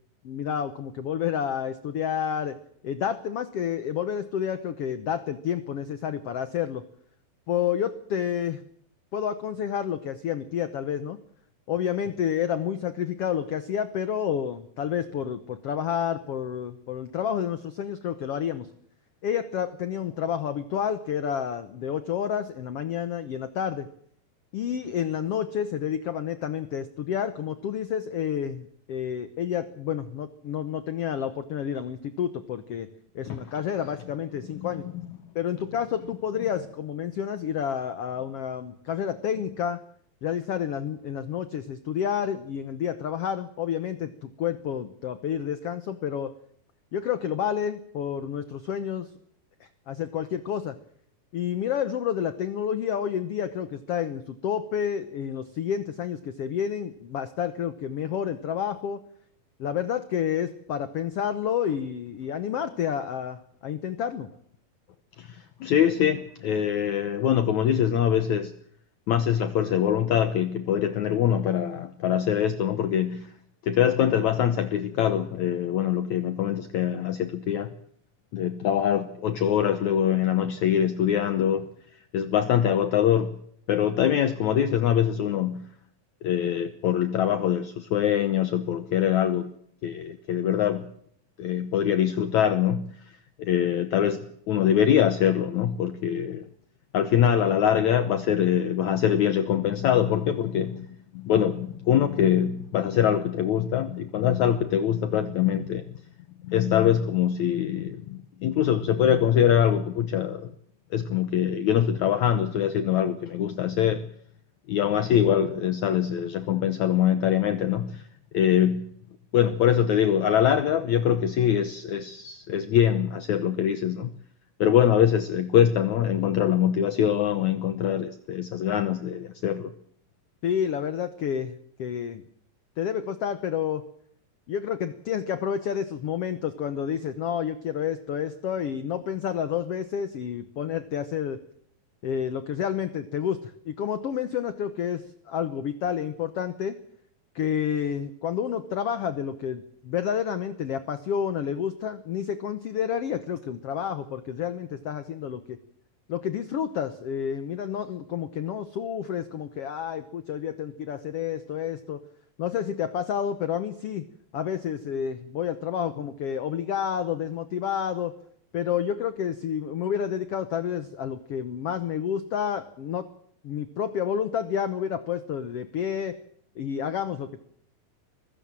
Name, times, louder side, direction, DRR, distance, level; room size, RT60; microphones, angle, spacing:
voice 1, 0.2-2.6 2.8-6.8 7.5-8.6 9.1-11.2 11.7-18.7 19.2-23.9 24.5-32.9 33.1-34.8 35.3-39.8 40.2-46.3 46.9-49.1 49.6-50.8 51.3-59.0 59.6-64.3 130.4-132.2 132.8-133.8 134.5-141.4 142.0-146.8 147.3-155.6 156.1-162.0 162.4-164.0 164.3-168.1 168.5-173.1 173.4-176.2 176.6-177.4, left 9 dB, 85° left, 12 dB, 1.3 m, -29 dB
voice 2, 65.2-68.5 69.1-73.3 73.6-77.7 78.3-81.7 82.1-83.3 83.7-85.6 86.2-89.5 89.8-90.9 91.4-96.4 96.9-100.9 101.1-105.8 106.4-110.5 110.9-114.1 114.7-118.0 118.3-118.8 119.3-124.1 124.6-129.7, left 9 dB, 65° left, 11 dB, 2.0 m, -23 dB
24.0 x 15.5 x 7.5 m, 0.67 s
omnidirectional pair, 4.2 m